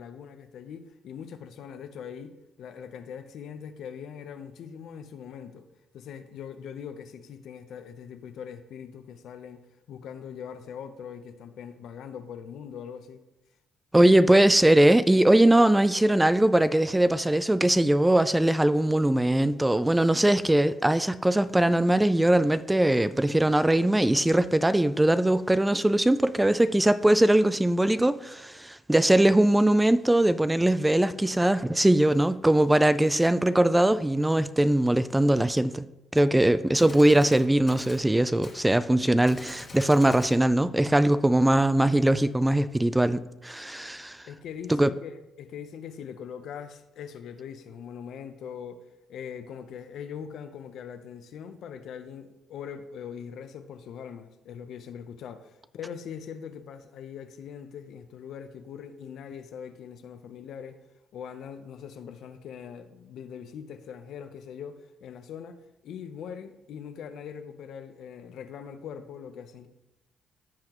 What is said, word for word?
laguna que está allí y muchas personas, de hecho ahí la, la cantidad de accidentes que habían era muchísimos en su momento. Entonces yo, yo digo que sí existen esta, este tipo de historias de espíritus que salen buscando llevarse a otro y que están vagando por el mundo o algo así. Oye, puede ser, ¿eh? Y oye, no, no hicieron algo para que deje de pasar eso, qué sé yo, hacerles algún monumento. Bueno, no sé, es que a esas cosas paranormales yo realmente prefiero no reírme y sí respetar y tratar de buscar una solución porque a veces quizás puede ser algo simbólico de hacerles un monumento, de ponerles velas quizás, qué sé yo, ¿no? Como para que sean recordados y no estén molestando a la gente. Creo que eso pudiera servir, no sé si eso sea funcional de forma racional, ¿no? Es algo como más, más ilógico, más espiritual. Es que ¿Tú dicen qué? que, es que dicen que si le colocas eso que tú dices, un monumento, eh, como que ellos buscan como que la atención para que alguien ore eh, y rece por sus almas, es lo que yo siempre he escuchado. Pero sí es cierto que pasa, hay accidentes en estos lugares que ocurren y nadie sabe quiénes son los familiares o andan, no sé, son personas que de visita, extranjeros, qué sé yo, en la zona y mueren y nunca nadie recupera, el, eh, reclama el cuerpo, lo que hacen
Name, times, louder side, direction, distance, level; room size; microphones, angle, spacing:
voice 1, 0.0-5.7 5.9-13.2 44.3-60.8 61.1-69.7, left 7 dB, 75° left, 0.8 m, -41 dB
voice 2, 13.9-35.9 36.1-44.2 44.7-44.9, right 1 dB, 10° right, 0.4 m, -21 dB
Gunshot gunfire, 36.2-36.3 36.8-38.1 38.4-38.6 39.3-40.4, left 3 dB, 30° left, 1.6 m, -44 dB
15.0 x 5.8 x 3.0 m
cardioid pair, 90°, 0 cm